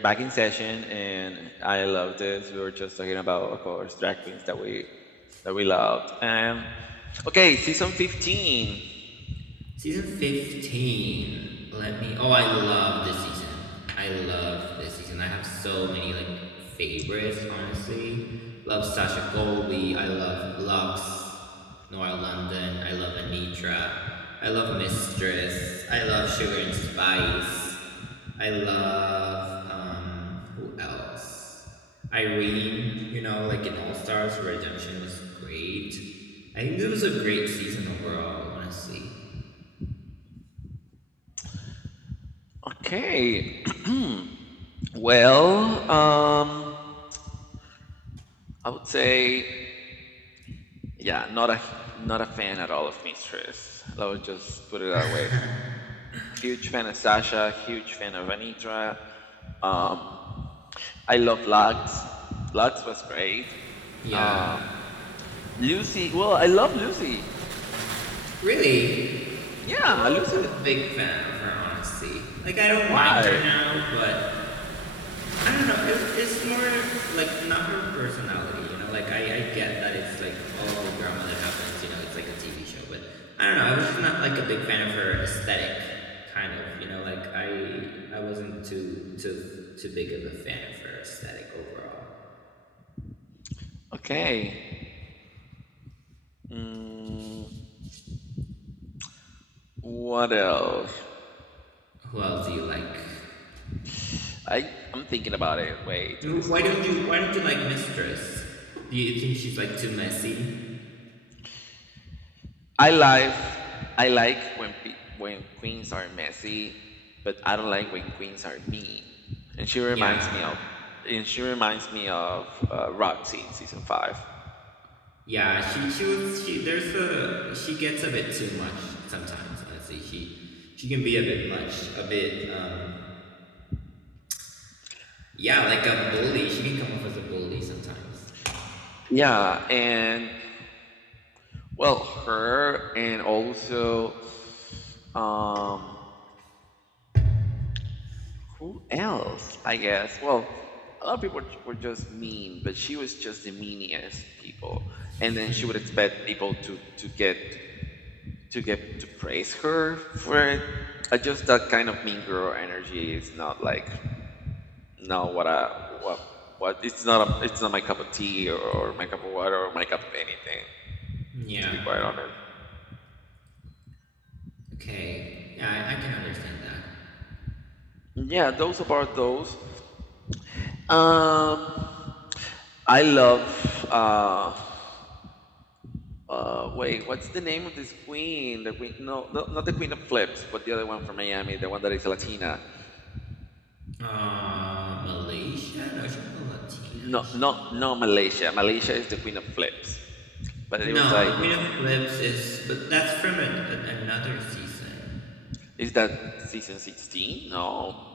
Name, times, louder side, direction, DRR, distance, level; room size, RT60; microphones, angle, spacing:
voice 1, 0.0-4.8 5.4-8.8 39.3-39.4 39.8-39.9 41.4-41.8 42.6-44.3 44.8-46.7 48.6-49.5 51.0-55.3 56.3-59.2 59.6-63.4 64.1-64.6 65.2-67.3 69.6-70.5 72.9-73.4 93.0-93.1 93.6-94.6 96.5-97.5 97.8-98.5 98.9-99.1 99.8-101.0 103.7-106.8 111.4-111.8 112.8-113.6 114.0-116.7 117.3-119.0 119.5-120.6 121.0-124.2 134.9-135.0 138.3-138.5 139.1-140.6 141.7-146.0 148.6-150.4 151.0-157.4 158.5-160.8 161.1-164.6 165.0-166.3 166.6-170.7 171.1-172.3 178.2-179.8 180.3-185.1 186.3-192.9 196.9-200.0 200.4-201.3 205.8-206.2 206.4-207.9, left 2 dB, 10° left, 10 dB, 0.5 m, -26 dB
voice 2, 9.8-16.3 16.8-21.3 21.9-23.9 24.4-27.8 28.4-31.5 32.1-36.0 36.5-39.1 54.9-55.5 56.1-56.5 64.0-64.5 68.4-69.0 69.9-74.2 75.4-85.9 86.3-89.4 89.8-92.0 97.2-97.4 97.9-98.0 102.0-103.3 106.2-108.5 108.8-110.5 119.9-120.3 125.3-130.3 130.8-132.9 135.0-138.6 147.1-147.7 154.5-154.8 155.1-155.6 171.3-171.8 174.8-175.3 175.6-176.8 194.0-197.5 200.8-205.2, right 2 dB, 55° right, 0 dB, 4.0 m, -28 dB
Waves surf, 63.4-82.6, right 3 dB, 85° right, 2.2 m, -37 dB
29.5 x 19.0 x 8.7 m, 2.4 s
head